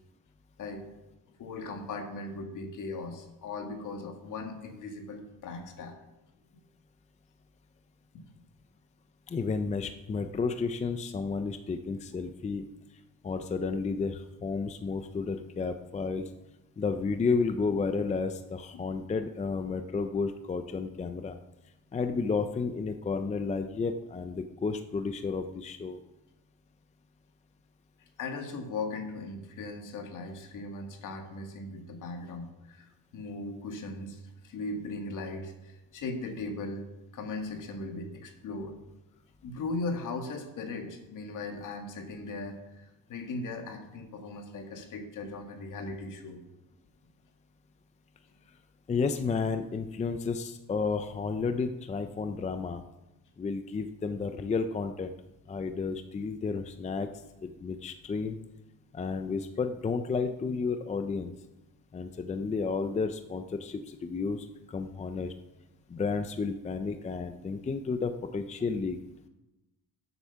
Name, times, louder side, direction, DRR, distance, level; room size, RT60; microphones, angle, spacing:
voice 1, 1.4-6.0 8.1-8.3 18.7-18.8 28.2-36.9 37.1-38.7 39.4-46.4, left 3 dB, 60° left, 5 dB, 2.0 m, -38 dB
voice 2, 9.3-12.7 13.2-16.3 16.8-21.4 21.9-26.0 48.9-52.8 53.4-55.1 55.5-57.1 57.4-58.4 58.9-61.3 61.9-65.3 65.9-69.0, left 4 dB, 20° left, 8 dB, 0.5 m, -32 dB
13.5 x 8.1 x 5.7 m, 0.98 s
cardioid pair, 160°, 35 cm